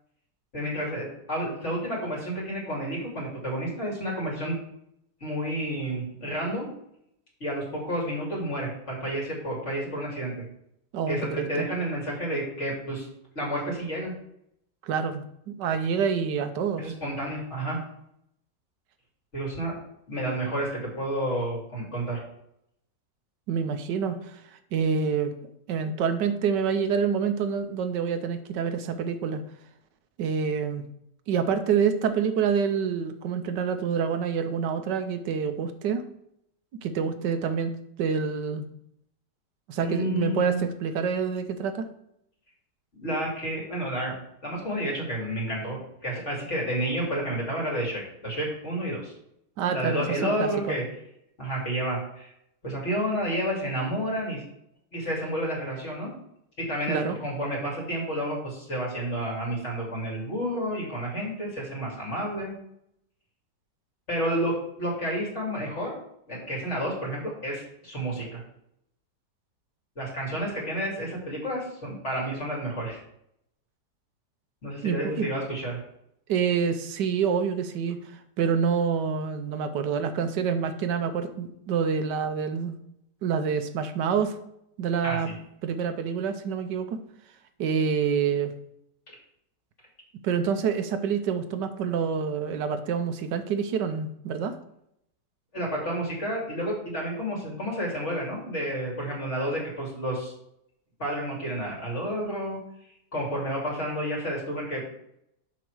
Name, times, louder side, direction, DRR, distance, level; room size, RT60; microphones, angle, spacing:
voice 1, 0.5-4.5 5.2-6.7 7.4-10.4 11.1-13.1 13.3-14.1 16.8-17.8 19.3-19.8 20.1-22.2 39.8-40.6 43.0-44.1 44.4-49.1 49.7-50.8 51.4-52.3 52.6-54.4 54.9-56.1 56.7-62.5 64.1-64.5 64.8-65.9 66.3-68.4 70.0-73.0 74.6-75.8 85.0-85.2 95.5-100.3 101.0-102.6 103.1-104.8, right 1 dB, 40° left, -3 dB, 2.9 m, -30 dB
voice 2, 10.9-11.7 14.8-16.9 23.5-24.4 24.7-25.3 25.7-29.4 30.2-30.8 31.3-36.0 36.8-37.7 38.0-38.7 39.7-41.9 49.6-50.8 56.9-57.2 74.8-75.3 76.3-78.0 78.4-82.8 83.2-84.4 84.8-85.3 85.6-87.0 87.6-88.5 90.2-94.6, right 6 dB, 85° right, 8 dB, 1.4 m, -27 dB
7.0 x 6.2 x 4.7 m, 0.76 s
omnidirectional pair, 1.8 m